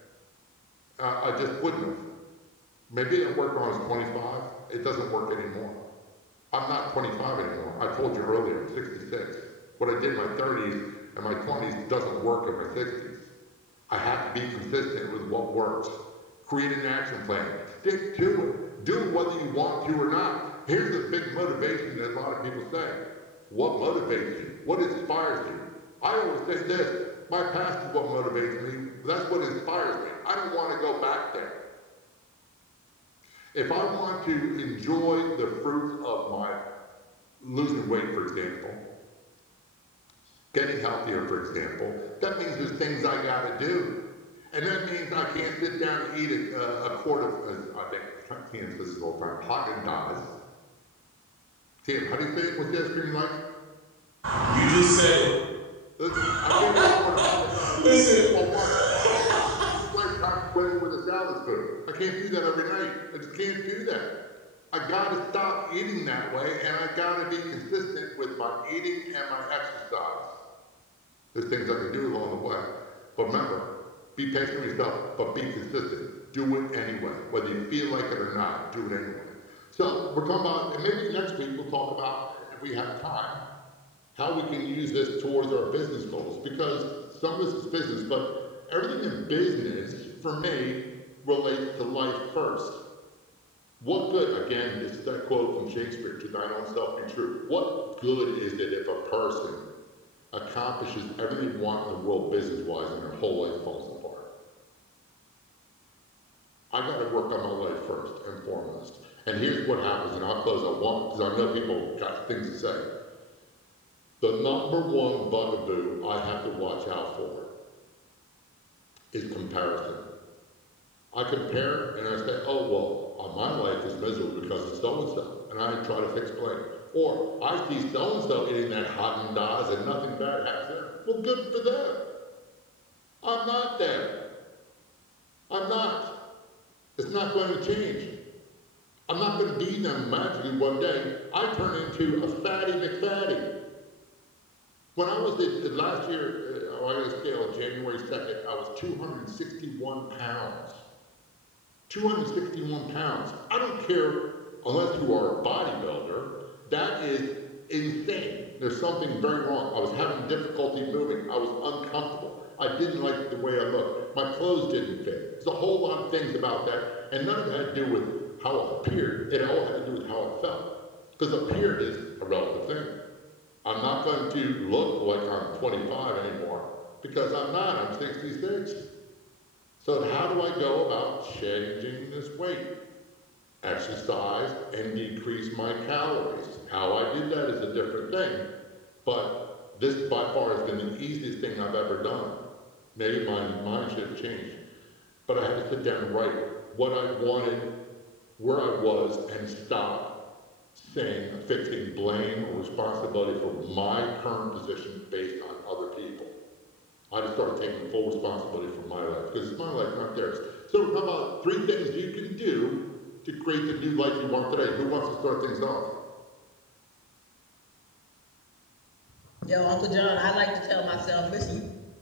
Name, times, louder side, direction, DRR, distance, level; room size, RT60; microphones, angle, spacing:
voice 1, 1.0-2.0 2.9-5.8 6.5-9.5 9.8-13.1 13.9-16.0 16.5-23.0 23.5-25.6 26.0-27.0 27.3-31.5 33.3-36.6 37.4-38.8 40.5-43.9 44.5-50.3 51.8-53.4 56.0-57.8 58.3-58.9 59.9-64.1 64.7-70.2 71.3-72.7 73.2-73.7 74.2-76.1 76.3-83.4 84.2-88.3 88.7-90.8 91.2-92.8 93.8-97.7 98.0-99.7 100.3-104.2 106.7-112.8 114.2-117.4 119.1-120.0 121.1-126.6 126.9-131.9 133.2-134.1 135.5-136.1 137.0-138.1 139.1-143.4 145.0-150.8 151.9-154.2 154.6-156.3 156.7-157.3 157.7-168.1 168.4-170.6 171.2-172.9 173.6-176.6 177.0-178.9 179.8-182.7 183.6-188.4 189.1-189.3 189.7-192.3 193.0-194.5 195.3-196.4 196.7-197.7 198.4-200.0 200.8-206.3 207.1-212.8 213.2-215.9, left 1 dB, 30° left, 3 dB, 4.4 m, -29 dB
voice 2, 54.2-55.3 56.1-56.9 57.2-60.0, right 1 dB, 75° right, -1 dB, 7.5 m, -22 dB
voice 3, 219.4-221.6, left 2 dB, 60° left, 7 dB, 5.4 m, -25 dB
26.0 x 24.0 x 9.1 m, 1.3 s
head